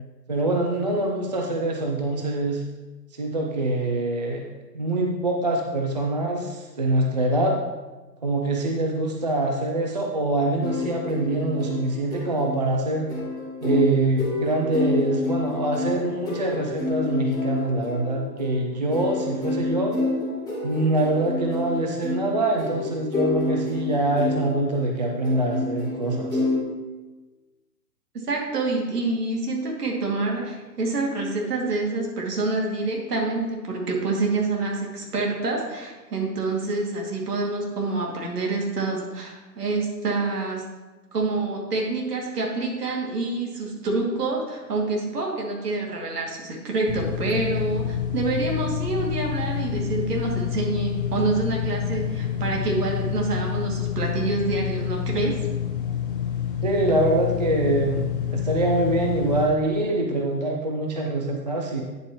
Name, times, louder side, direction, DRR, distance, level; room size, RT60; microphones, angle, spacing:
voice 1, 0.3-2.6 3.1-4.4 4.7-7.6 8.2-13.1 13.6-20.0 20.6-26.4 56.6-61.8, right 2 dB, 30° right, 1 dB, 0.4 m, -24 dB
sound 1, 10.6-26.6, left 3 dB, 5° left, 2.3 m, -29 dB
voice 2, 28.1-40.6 41.1-55.4, right 3 dB, 65° right, -1 dB, 2.4 m, -27 dB
sound 2, 46.9-59.5, left 9 dB, 30° left, 0.9 m, -28 dB
9.3 x 7.5 x 3.0 m, 1.2 s
figure-of-eight pair, 135°, 49 cm